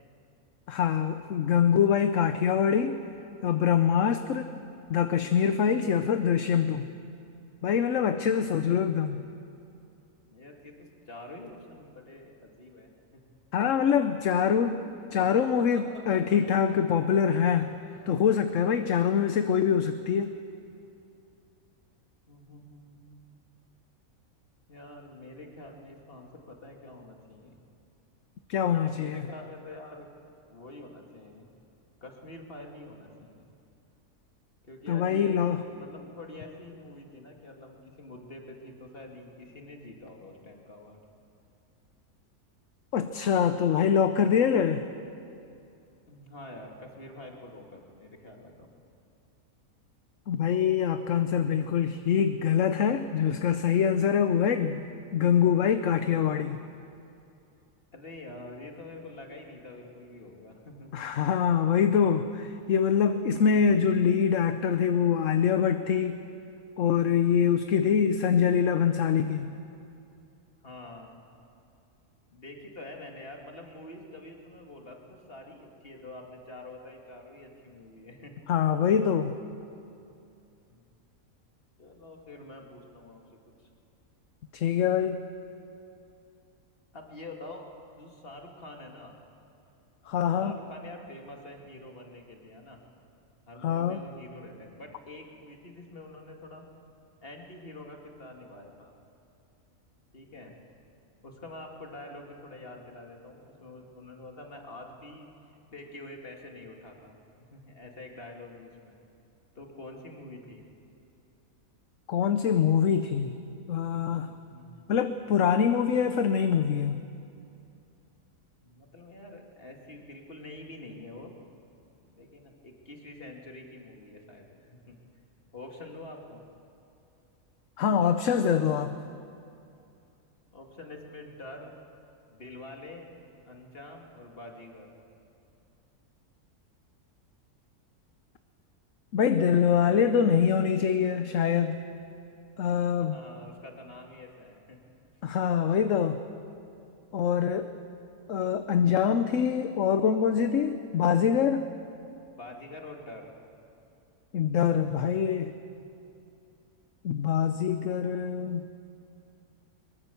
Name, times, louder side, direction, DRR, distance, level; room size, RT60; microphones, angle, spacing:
voice 1, 0.7-3.0 3.4-4.5 4.9-6.9 7.6-9.2 13.5-14.9 15.1-17.7 18.1-20.3 28.5-29.2 34.9-35.6 42.9-44.9 50.3-54.9 55.1-56.6 60.9-66.2 66.8-69.5 78.5-79.4 84.5-85.2 90.1-90.6 93.6-94.0 112.1-113.3 113.7-114.4 114.9-117.1 127.8-129.0 139.1-141.8 142.6-143.2 145.2-146.2 147.1-147.7 148.3-151.7 154.3-155.5 157.0-158.7, left 7 dB, 65° left, 9 dB, 1.1 m, -24 dB
voice 2, 10.3-13.2 22.3-23.2 24.7-27.6 28.9-30.1 30.5-31.5 32.0-33.5 34.6-35.4 35.7-41.0 46.1-48.7 57.9-60.9 70.6-71.2 72.3-78.4 80.7-80.9 81.8-83.5 86.9-89.2 90.4-92.8 93.5-96.7 97.2-98.9 100.1-100.5 101.2-107.2 107.5-109.0 109.5-110.7 114.5-115.0 118.6-121.3 122.1-125.0 125.5-126.4 130.5-131.8 132.3-133.1 133.5-134.9 143.0-144.8 152.3-153.3, left 2 dB, 40° left, 1 dB, 2.6 m, -46 dB
sound 1, 15.1-18.8, right 1 dB, 35° right, 3.9 m, -50 dB
22.5 x 22.5 x 7.0 m, 2.6 s
omnidirectional pair, 1.5 m